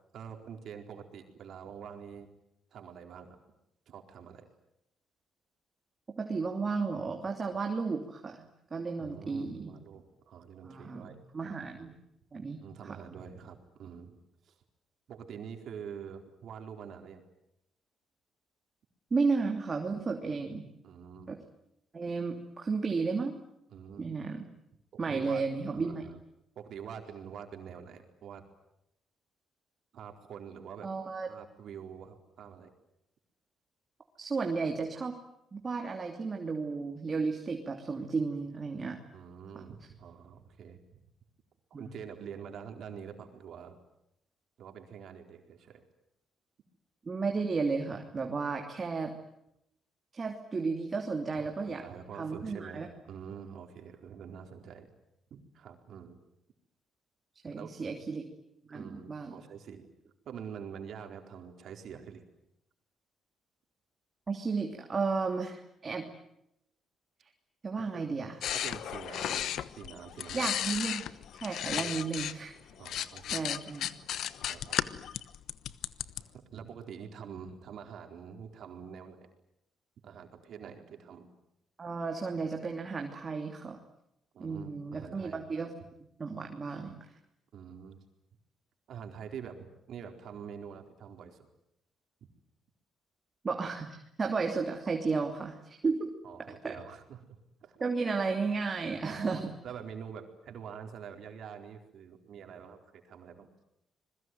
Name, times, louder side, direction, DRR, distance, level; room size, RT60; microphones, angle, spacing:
voice 1, 0.1-2.3 2.7-3.4 3.9-4.4 7.5-7.6 9.0-11.9 12.6-14.1 14.4-14.6 15.1-17.2 20.8-21.3 23.7-24.1 25.0-25.4 25.7-26.2 26.5-28.4 29.9-30.9 31.3-32.7 39.1-40.8 41.7-43.8 44.6-45.8 48.4-48.5 51.3-54.9 55.3-56.2 57.5-57.7 58.7-59.9 60.2-62.2 67.9-68.1 68.5-70.5 71.7-72.1 72.8-73.4 74.5-74.8 76.3-79.3 80.0-81.3 84.3-85.5 87.5-88.0 88.9-91.4 96.2-97.8 99.0-103.5, right 7 dB, 70° right, 4 dB, 4.3 m, -46 dB
voice 2, 6.1-9.7 10.6-11.1 11.3-11.9 12.3-12.9 19.1-20.7 21.3-21.4 21.9-23.4 24.0-24.4 25.0-26.1 30.8-31.3 34.2-35.2 35.5-39.0 41.7-41.9 47.0-49.2 50.1-51.8 52.1-52.9 57.4-58.2 58.7-59.4 64.3-66.1 67.6-68.4 70.3-71.1 71.4-72.5 73.3-73.9 81.8-83.8 84.4-85.7 86.2-87.0 93.4-96.1 96.6-96.7 97.8-99.5, right 4 dB, 35° right, 3 dB, 3.0 m, -33 dB
sound 1, 68.4-72.3 72.7-76.2, left 11 dB, 75° left, 1.1 m, -35 dB
27.5 x 21.5 x 9.4 m, 0.82 s
cardioid pair, 90°, 0 cm